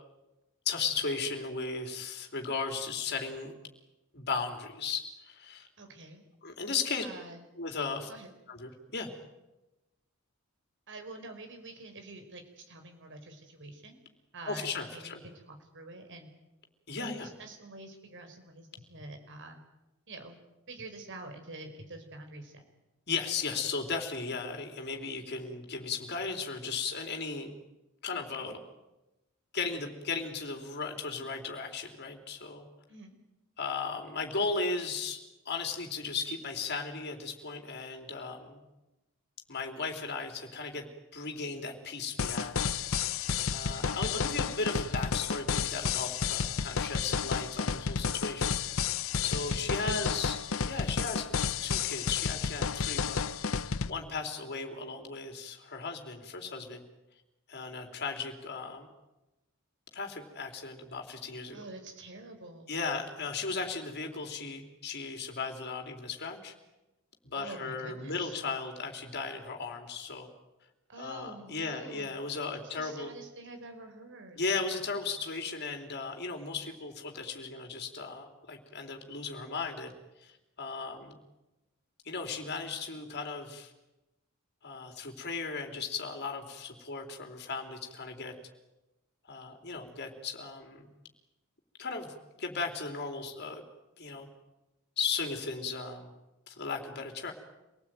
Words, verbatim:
tough situation with regards to setting boundaries. In this case, with a family member yeah. Oh, for sure, for sure. Yeah, yeah. Yes, yes. So definitely, yeah. And maybe you can give me some guidance or just an any kind of uh getting the getting to the right towards the right direction, right? So um, my goal is honestly to just keep my sanity at this point, and um, my wife and I to kind of get regain that peace we had. Uh, I'll, I'll give you a bit of a backstory, maybe that'll help uh, kind of shed some light on the whole situation. So she has, yeah, she has two kids. She actually had three, but one passed away along with her husband, first husband, in a tragic um, traffic accident about fifteen years ago. Oh, that's terrible. Yeah, uh, she was actually in the vehicle. She she survived without even a scratch, but Oh my her middle goodness. child actually died in her arms. So, uh, Oh, yeah, yeah, it no. was a, a That's the terrible. saddest thing I've ever heard. Yeah, it was a terrible situation, and uh, you know, most people thought that she was gonna just uh, like end up losing her mind, and um, you know, she managed to kind of uh, through prayer and just a lot of support from her family to kind of get uh, you know get um, kind of get back to the normal uh, you know swing of things, um, for the lack of a better term.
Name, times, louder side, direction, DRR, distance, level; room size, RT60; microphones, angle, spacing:
voice 1, 0.7-3.5 4.1-5.7 6.4-7.0 7.6-8.1 8.5-9.1 14.5-15.2 16.9-17.3 23.1-27.5 28.0-28.6 29.5-32.7 33.6-35.2 35.5-38.6 39.5-40.9 41.1-48.5 49.2-50.4 50.7-51.3 51.6-56.8 57.5-58.9 59.9-61.6 62.7-66.5 67.2-70.3 71.0-73.1 74.4-79.9 80.2-81.2 82.0-83.7 84.6-88.3 89.3-90.9 91.8-93.6 94.0-94.3 95.0-96.1 96.5-97.3, left 4 dB, 50° left, 3 dB, 3.8 m, -36 dB
voice 2, 5.8-6.2 7.0-7.4 8.1-8.3 10.9-14.0 14.3-16.3 16.9-19.6 20.1-20.4 20.7-22.6 32.9-33.2 43.7-44.0 49.3-50.1 61.5-62.7 67.3-68.3 70.9-72.2 72.8-74.4, right 2 dB, 60° right, 6 dB, 4.7 m, -47 dB
sound 1, 42.2-53.9, left 6 dB, 70° left, 0.8 m, -31 dB
27.0 x 19.0 x 9.3 m, 1.0 s
head